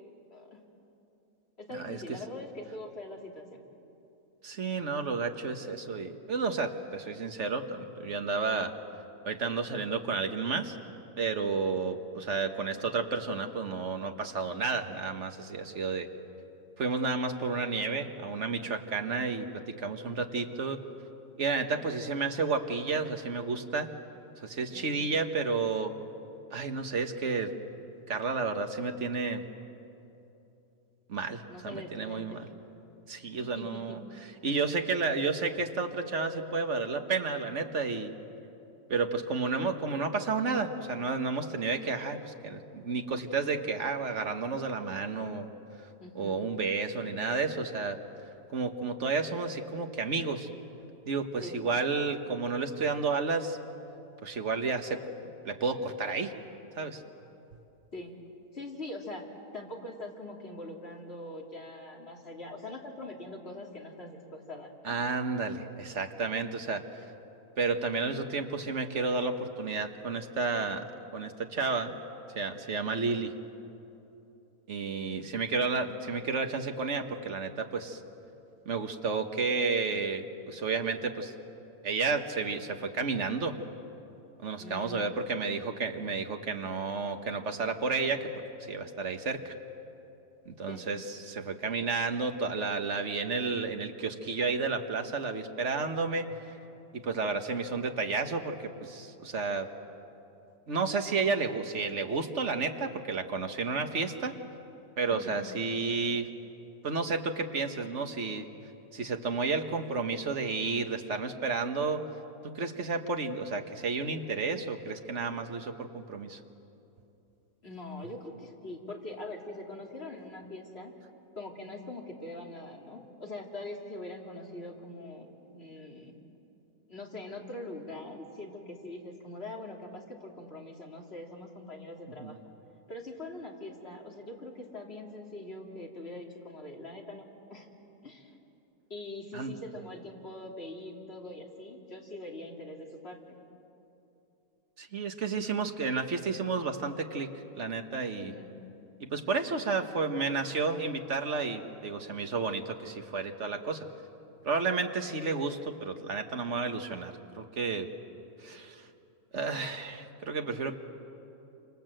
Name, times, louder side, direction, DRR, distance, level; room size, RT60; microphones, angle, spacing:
voice 1, 0.3-0.6 1.6-3.6 24.7-25.2 31.5-32.5 33.3-34.0 46.0-46.5 51.4-51.6 57.9-58.2 58.5-59.2 59.5-65.0 84.6-85.2 90.7-90.9 105.1-105.5 117.6-120.9 121.3-125.3 125.5-126.1 126.9-132.4 132.9-137.2 137.5-137.7 138.0-138.4 138.9-143.4 148.2-148.7, left 2 dB, 40° left, 0 dB, 3.1 m, -43 dB
voice 2, 1.7-2.2 4.4-8.7 9.3-10.8 11.2-16.1 16.8-20.8 21.4-23.9 24.4-25.9 26.5-27.5 28.1-29.4 31.1-32.5 33.1-34.0 34.4-38.1 38.9-45.5 46.2-48.0 48.5-50.5 51.1-53.6 54.2-55.1 55.5-56.3 56.8-57.0 64.8-66.9 67.6-70.9 71.1-72.0 72.4-73.3 74.7-78.0 78.7-81.3 81.8-83.6 84.4-88.3 88.7-89.5 90.5-96.5 96.9-99.7 100.7-104.4 105.0-106.3 106.8-108.5 108.9-112.1 112.6-116.4 132.2-132.4 139.3-139.6 144.8-148.3 149.0-153.9 154.4-157.9 158.4-158.9 159.3-160.8, right 4 dB, 50° right, 6 dB, 1.7 m, -31 dB
29.0 x 26.5 x 7.8 m, 2.9 s
omnidirectional pair, 1.6 m